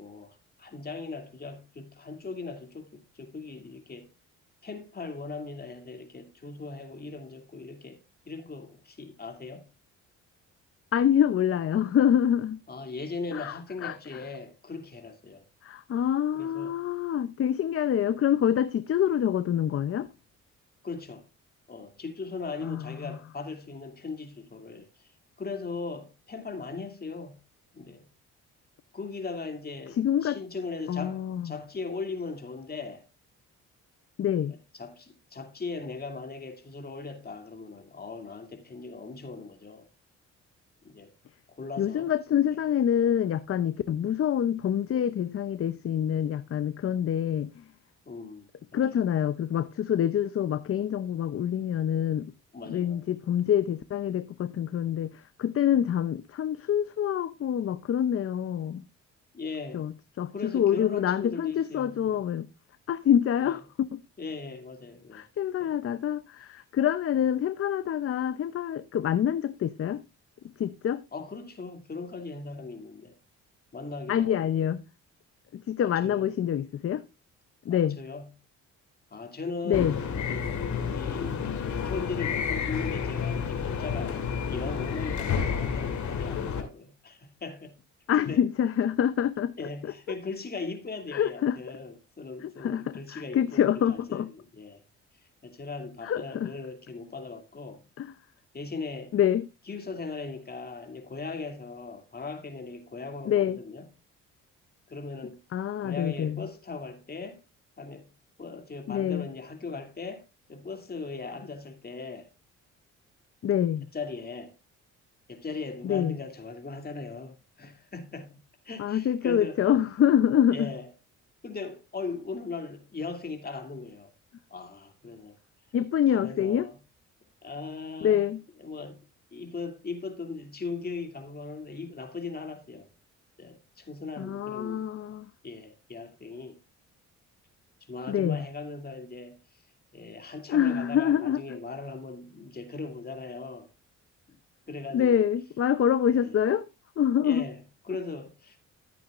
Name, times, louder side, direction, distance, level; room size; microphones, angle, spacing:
voice 1, 0.0-4.1 4.6-8.0 8.3-9.7 12.7-15.5 16.3-16.8 20.8-21.3 21.7-25.1 25.4-27.4 27.7-28.1 28.9-33.1 34.7-39.9 40.8-41.1 41.5-42.4 48.1-49.0 52.5-53.0 59.3-59.9 60.3-62.2 63.4-63.6 64.2-65.3 65.6-65.7 71.1-73.2 73.7-74.6 75.8-76.3 77.7-78.3 79.1-87.8 88.2-88.5 89.6-94.8 95.4-97.8 98.5-99.2 99.7-103.9 104.9-105.4 105.8-107.4 107.8-108.1 108.4-112.3 113.9-114.5 115.3-119.6 120.5-120.9 121.4-124.1 124.5-125.4 126.1-126.8 127.4-128.3 128.6-132.9 133.4-134.9 135.4-136.6 137.8-139.6 139.9-143.7 144.3-144.4 144.7-145.3 146.1-146.4 147.2-148.6, left 4 dB, 30° left, 2.6 m, -39 dB
voice 2, 10.9-12.6 13.3-13.5 13.8-14.0 15.6-20.1 22.6-23.1 30.0-30.4 30.9-31.5 34.2-34.5 41.8-47.6 48.7-52.3 52.7-58.8 59.7-62.5 62.9-64.0 65.1-70.0 70.6-71.0 74.1-74.8 75.5-77.0 77.6-78.0 79.7-80.0 88.1-89.5 91.1-91.6 92.4-94.3 96.0-96.5 98.0-98.1 99.1-99.5 103.3-103.6 105.5-106.5 108.9-109.3 113.4-113.9 115.8-116.2 118.8-120.7 125.7-126.7 128.0-128.4 134.2-135.3 138.1-138.4 140.5-141.6 144.9-146.6 147.0-147.4, left 9 dB, 50° left, 0.7 m, -26 dB
sound 1, 79.7-86.6, left 6 dB, 70° left, 2.9 m, -30 dB
14.5 x 8.6 x 2.5 m
cardioid pair, 90°, 30 cm